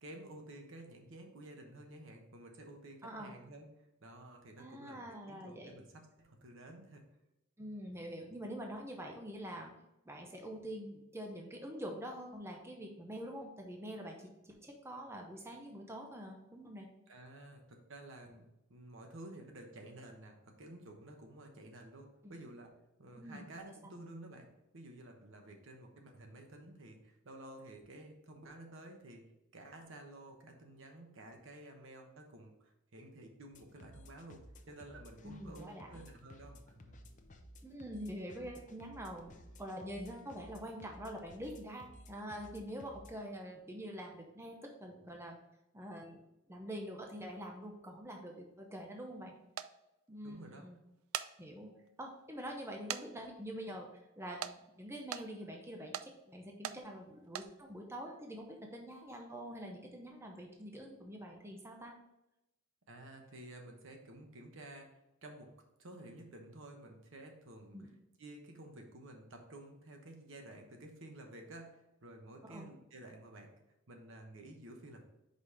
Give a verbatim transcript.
kém ưu tiên cái nhãn dán của gia đình hơn chẳng hạn, mà mình sẽ ưu tiên Ờ, khách ờ. hàng hơn. Đó, thì nó cũng là một cái À, chiến ra là lược để mình vậy. sắp xếp mọi thứ đến ha. Ừm, hiểu, hiểu. Nhưng mà nếu mà nói như vậy có nghĩa là bạn sẽ ưu tiên trên những cái ứng dụng đó hơn là cái việc mà mail, đúng hông? Tại vì mail là bạn chỉ chỉ check có là buổi sáng với buổi tối thôi à, đúng hông nè? À, thực ra là, ừm, mọi thứ thì nó đều chạy nền nè, và cái ứng dụng nó cũng, ơ, chạy nền luôn. Ừm. Ví dụ là, ờ, hai Ừm, cái nó ra cũng sao? tương đương đó bạn. Ví dụ như là mình làm việc trên một cái màn hình máy tính thì lâu lâu thì cái thông báo nó tới thì cả Zalo, cả tin nhắn, cả cái, a, mail nó cùng hiển thị chung một cái loại thông báo luôn, cho nên là mình cũng hông có Ừm, ưu quá tiên đã. cái nào hơn đâu. À. Ừm, hiểu, hiểu với cái tin nhắn nào, gọi là, nhìn nó có vẻ là quan trọng đó là bạn điếc một cái, à, thì nếu mà ô kê là, kiểu như, làm được ngay tức là, gọi là, ờ, làm liền được á thì bạn làm luôn, còn hổng làm được thì thôi kệ nó, đúng hông bạn? Đúng rồi đó. Ừm, hiểu. Ơ, nếu mà nói như vậy thì hông biết là ví dụ như bây giờ là những cái mail đi thì bạn kêu là bạn check bạn sẽ kiểm tra vào buổi sáng, buổi tối, thế thì hông biết là tin nhắn Zalo hay là những cái tin nhắn làm việc trên những cái ứng dụng như vậy thì sao ta? À, thì, à, mình sẽ cũng kiểm tra trong một số thời điểm nhất định thôi. Mình sẽ thường Ừm. chia cái công việc của mình tập trung theo cái giai đoạn từ cái phiên làm việc á, rồi mỗi Ờ, cái ờ. giai đoạn mà bạn mình, à, nghỉ giữa phiên làm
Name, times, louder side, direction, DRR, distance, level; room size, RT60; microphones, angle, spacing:
voice 1, 0.0-3.7 4.0-7.0 17.1-22.7 23.0-29.3 29.5-34.4 34.7-37.0 50.2-50.6 62.9-65.5 65.8-67.8 68.2-73.5 73.9-75.0, right 1 dB, 65° right, 3 dB, 1.0 m, -52 dB
voice 2, 3.0-3.3 4.6-5.7 7.6-9.7 10.1-16.9 22.2-22.4 23.2-23.5 23.8-23.9 35.2-36.1 37.6-45.4 45.7-46.2 46.5-49.3 50.1-50.8 51.4-54.5 54.8-62.0 67.7-67.9 72.4-72.7, equal, 10° right, 1 dB, 0.7 m, -45 dB
sound 1, 33.5-43.2, equal, 35° left, 0.6 m, -56 dB
sound 2, 49.6-49.7 50.9-51.3 51.9-52.0 52.9-53.0 53.3-53.4 54.4-54.6 55.1-55.3 55.9-56.1 56.6-56.8 57.2-57.5, right 10 dB, 85° right, 0.3 m, -39 dB
5.2 x 4.2 x 4.8 m, 0.90 s
head